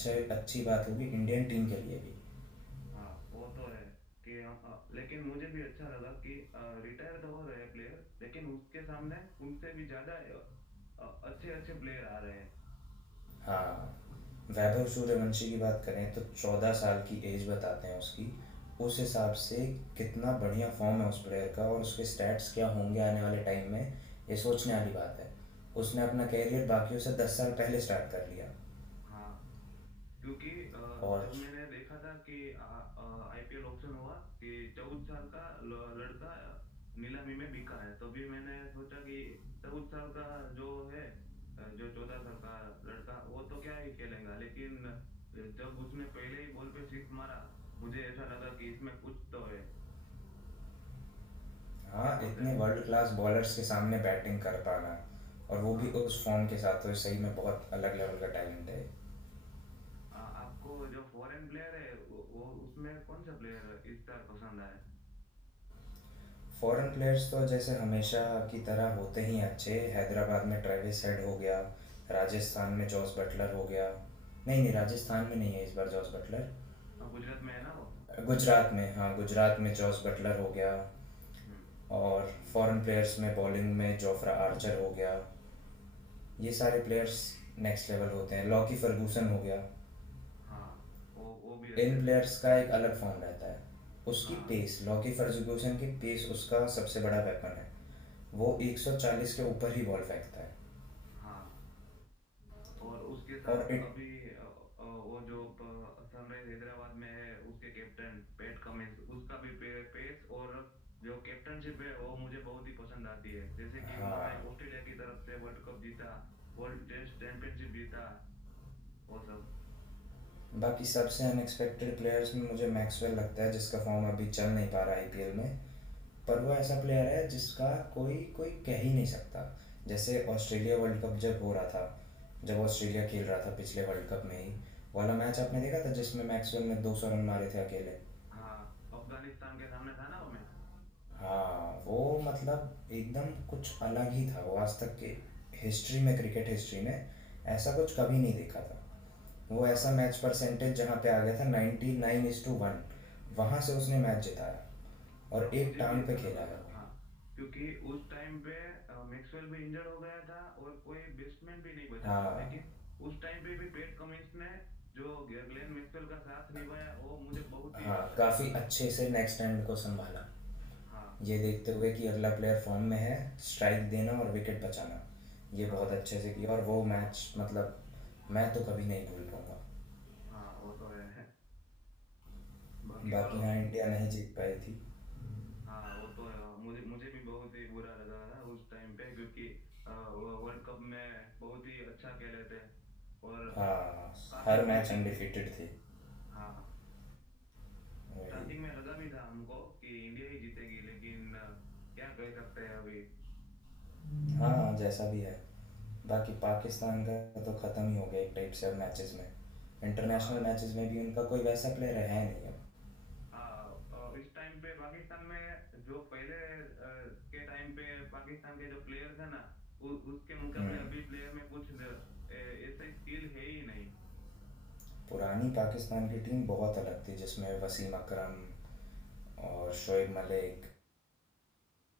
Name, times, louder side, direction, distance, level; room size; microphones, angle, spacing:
voice 1, 0.0-2.0 13.4-13.9 14.5-18.3 18.8-23.9 24.3-25.3 25.8-28.5 31.0-31.3 51.9-55.0 55.5-58.8 66.6-71.7 72.1-74.0 74.5-76.5 78.1-80.8 81.9-85.2 86.4-87.3 87.6-89.7 91.8-93.6 94.1-97.6 98.3-100.5 103.5-103.8 113.8-114.4 120.5-125.5 126.3-129.5 129.9-131.9 132.4-134.5 134.9-138.0 141.2-145.2 145.5-147.0 147.4-148.6 149.5-152.8 153.3-154.6 155.3-156.6 162.0-162.5 167.7-170.2 171.2-175.0 175.5-177.7 178.3-179.6 183.0-184.8 185.8-186.0 193.5-195.7 198.2-198.5 204.0-205.3 206.0-209.2 209.8-212.5 220.6-220.9 225.1-228.5 229.4-230.5, left 2 dB, 25° left, 0.4 m, -34 dB
voice 2, 2.9-3.9 4.2-10.4 11.0-12.5 14.1-14.2 29.0-29.4 30.2-36.6 36.9-39.4 39.6-41.1 41.6-45.0 45.3-47.5 47.8-49.7 52.0-52.5 55.7-55.9 60.1-64.8 77.0-77.9 81.4-81.7 90.4-90.8 91.1-92.2 94.2-94.5 101.1-101.5 102.8-110.7 111.0-116.2 116.6-118.2 119.1-119.4 138.3-140.4 149.6-150.0 155.4-156.9 157.4-162.7 163.0-164.6 164.9-168.6 170.9-171.2 175.6-175.9 180.3-181.3 182.8-183.5 185.7-189.6 189.9-192.7 193.2-193.6 194.3-195.3 196.3-196.6 198.3-201.6 202.0-203.1 210.0-210.4 213.3-219.5 219.8-222.0 222.3-223.9, left 1 dB, 65° left, 0.8 m, -48 dB
2.5 x 2.2 x 2.4 m
head